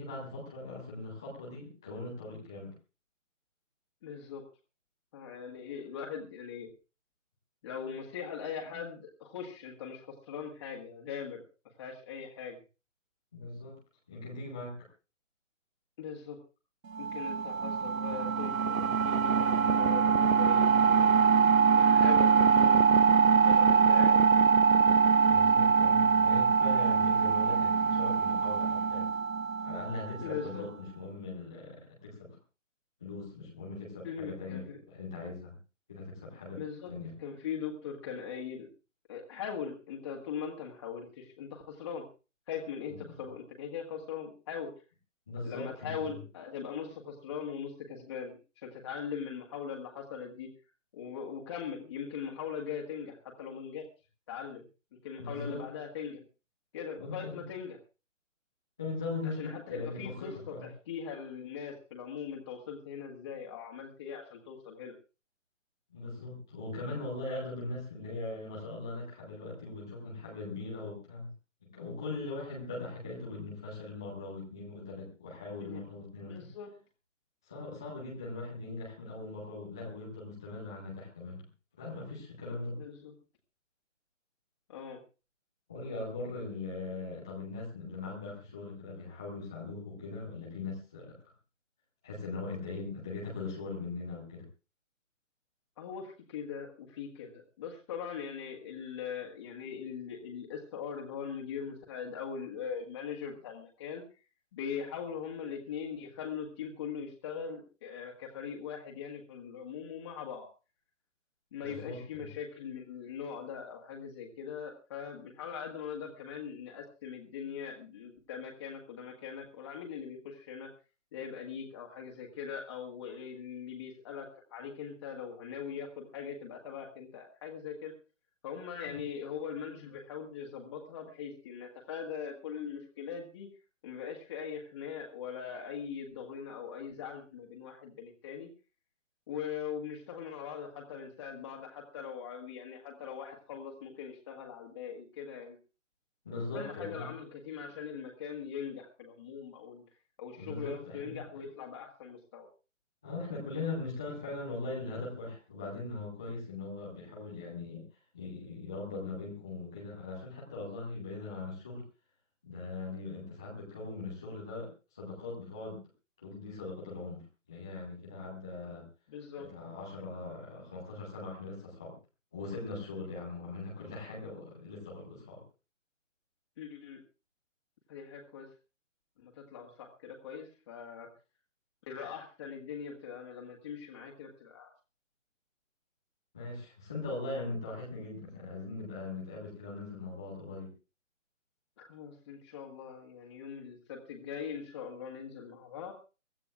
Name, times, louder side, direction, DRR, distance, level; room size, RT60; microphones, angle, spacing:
voice 1, 0.0-2.7 13.3-13.7 14.1-14.7 25.2-29.1 29.6-32.4 33.0-35.6 35.9-36.6 36.9-37.1 42.9-43.2 45.3-46.1 55.2-55.6 57.0-57.5 58.8-60.7 65.9-71.3 71.6-76.5 77.5-81.4 81.8-82.8 85.7-91.2 92.0-94.4 111.6-112.3 128.8-129.0 146.2-147.1 150.4-151.2 153.0-157.8 158.1-161.8 162.4-165.8 166.2-168.8 169.4-171.9 172.3-175.4 186.3-190.7, left 3 dB, 5° left, -5 dB, 0.6 m, -40 dB
voice 2, 4.0-4.4 5.1-6.7 7.6-11.4 11.8-12.6 16.0-16.4 17.0-21.4 21.7-22.8 23.4-24.2 30.2-30.7 34.0-34.8 36.6-36.9 37.2-38.7 39.1-42.0 42.5-44.7 45.4-50.5 50.9-53.9 54.3-54.6 55.0-56.3 56.7-57.8 59.2-64.9 75.6-75.8 76.3-76.7 82.8-83.1 84.7-85.0 95.8-104.0 104.5-110.5 111.5-120.7 121.1-127.9 128.4-133.5 133.8-138.5 139.3-145.6 146.5-149.8 150.2-152.5 169.1-169.5 176.6-177.0 177.9-178.5 179.2-181.1 181.9-184.7 191.8-195.9, left 7 dB, 20° left, -2 dB, 1.7 m, -41 dB
sound 1, 17.0-30.4, right 6 dB, 85° right, 0.7 m, -24 dB
23.5 x 14.5 x 2.4 m, 0.33 s
figure-of-eight pair, 145°, 39 cm